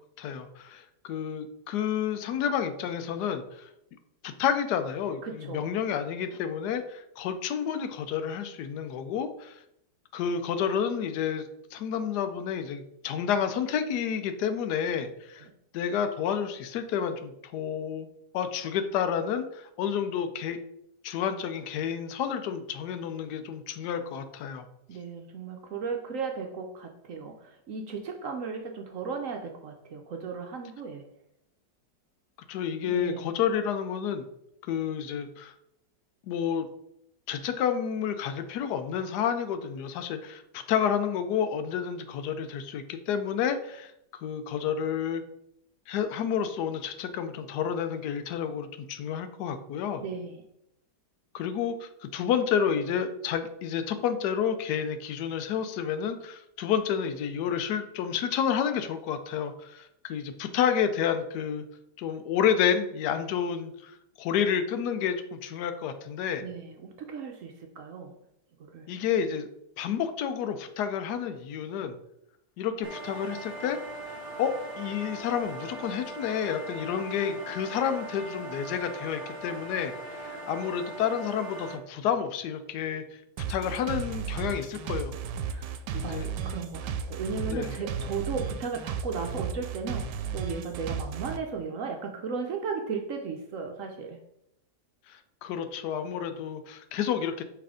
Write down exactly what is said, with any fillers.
같아요. 그 그 상대방 입장에서는 부탁이잖아요. 그 그쵸. 명령이 아니기 때문에 거 충분히 거절을 할 수 있는 거고 그 거절은 이제 상담자분의 이제 정당한 선택이기 때문에 내가 도와줄 수 있을 때만 좀 도와주겠다라는 어느 정도 개 주관적인 개인 선을 좀 정해 놓는 게 좀 중요할 것 같아요. 네. 정말 그래 그래야 될 것 같아요. 이 죄책감을 일단 좀 덜어내야 될 것 같아요, 거절을 한 후에. 그쵸. 이게 네. 거절이라는 거는 그 이제 뭐 죄책감을 가질 필요가 없는 사안이거든요. 사실 부탁을 하는 거고 언제든지 거절이 될 수 있기 때문에 그 거절을 해 함으로써 오는 죄책감을 좀 덜어내는 게 일 차적으로 좀 중요할 것 같고요. 네. 그리고 그 두 번째로 이제 자기 이제 첫 번째로 개인의 기준을 세웠으면은 두 번째는 이제 이거를 실 좀 실천을 하는 게 좋을 것 같아요. 그 이제 부탁에 대한 그 좀 오래된 이 안 좋은 고리를 끊는 게 쪼끔 중요할 것 같은데 네. 어떻게 할 수 있을까요? 이거를. 이게 이제 반복적으로 부탁을 하는 이유는 이렇게 부탁을 했을 때 '어 이 사람은 무조건 해 주네.' 약간 이런 게 그 사람한테도 좀 내재가 되어 있기 때문에 아무래도 다른 사람보다 더 부담 없이 이렇게 부탁을 하는 경향이 있을 거예요. 맞아요. 이제 그런 것 같아요. 왜냐면은 네. 제 저도 부탁을 받고 나서 어쩔 때는 '어 얘가 내가 만만해서 이러나?' 약간 그런 생각이 들 때도 있어요, 사실. 그렇죠. 아무래도 계속 이렇게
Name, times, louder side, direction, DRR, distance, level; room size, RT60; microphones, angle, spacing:
voice 1, 0.2-3.7 4.2-9.6 10.1-15.5 15.7-18.1 18.3-20.6 21.0-24.6 32.5-34.3 34.6-35.5 36.3-36.7 37.3-45.2 45.9-50.0 51.3-61.6 62.0-66.4 68.9-69.5 69.8-72.0 72.6-73.8 74.1-83.2 83.5-85.1 85.9-86.3 87.5-87.7 95.1-97.4, left 8 dB, 75° left, 9 dB, 1.2 m, -30 dB
voice 2, 5.2-5.7 15.4-15.5 24.9-31.0 32.9-33.3 50.0-50.4 66.4-68.2 68.6-68.9 85.5-94.2, right 5 dB, 65° right, 3 dB, 0.9 m, -36 dB
sound 1, 72.8-81.7, right 2 dB, 15° right, 1.0 m, -40 dB
sound 2, 83.4-91.4, right 7 dB, 90° right, 1.2 m, -34 dB
5.8 x 3.4 x 4.9 m, 0.78 s
omnidirectional pair, 1.8 m